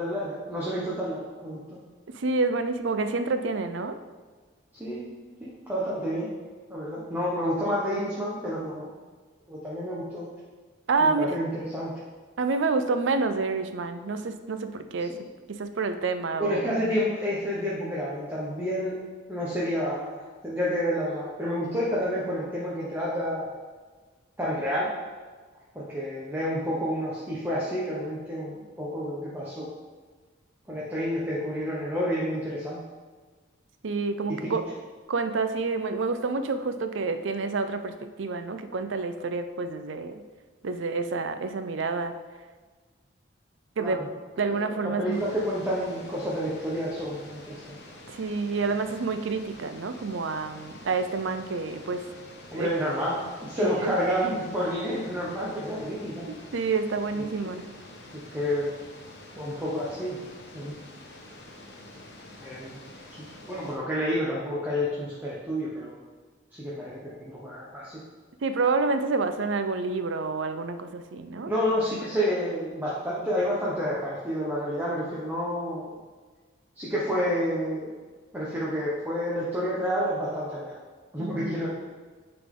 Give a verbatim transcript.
No se me hizo tan... Me gustó. Sí, es buenísimo, que sí entretiene, ¿no? Sí, sí, está bastante bien, la verdad. No, me gustó más de Irishman, pero, no, pero también me gustó. Ah, Me a parece mí, interesante. a mí me gustó menos de Irishman. No sé, no sé por qué, Sí. es- quizás por el tema Bueno, es que o... hace tiempo, ese tiempo que la vi, también no sería, tendría que verla más. Pero me gustó esta también por el tema que trata tan real, porque lee un poco unos, y fue así realmente un poco lo que pasó con estos indios que descubrieron el oro y es muy interesante. Sí, como Y que te- cu- cuenta así, me, me gustó mucho justo que tiene esa otra perspectiva, ¿no? Que cuenta la historia pues desde, desde esa, esa mirada, que de, claro, de alguna las forma es, películas que cuentan cosas de la historia son muy interesantes. sí, y además es muy crítica, ¿no? Como a, a este man que pues, Hombre, es eh, normal, se los cargan por dinero, es normal que sea crítica. sí, está buenísimo. Es que un poco así. Eh, bueno, por lo que he leído, tampoco que haya hecho un super estudio, pero sí que parece que es un poco así. Sí, probablemente se basó en algún libro o alguna cosa así, ¿no? No, no, sí que sé bastante, hay bastante parecido en la realidad, me refiero, no. Sí que fue, me refiero que fue la historia real, es bastante real. Es lo que quiero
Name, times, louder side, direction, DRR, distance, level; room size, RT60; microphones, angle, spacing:
voice 1, 0.0-1.6 4.7-5.1 5.4-6.3 6.7-8.9 9.5-10.3 11.0-11.9 16.4-19.0 19.3-23.5 24.4-24.9 25.7-29.7 30.7-32.8 34.3-34.5 43.8-44.1 44.4-47.8 52.5-53.2 53.4-56.2 58.1-58.7 59.4-60.2 60.5-60.8 62.4-62.8 63.1-66.0 66.6-68.0 71.5-75.9 76.7-77.9 78.3-80.8 81.1-81.7, equal, 10° right, -7 dB, 0.9 m, -29 dB
voice 2, 2.1-4.0 10.9-11.4 12.4-15.1 15.5-16.7 33.8-34.6 35.1-40.2 40.6-42.1 43.8-44.0 44.4-45.2 48.1-52.0 52.6-52.7 53.6-53.9 56.3-57.6 68.4-71.5 81.2-81.5, right 4 dB, 65° right, 9 dB, 0.5 m, -28 dB
sound 1, 45.1-63.8, left 1 dB, 55° left, 1.1 m, -47 dB
9.4 x 3.9 x 3.7 m, 1.4 s
head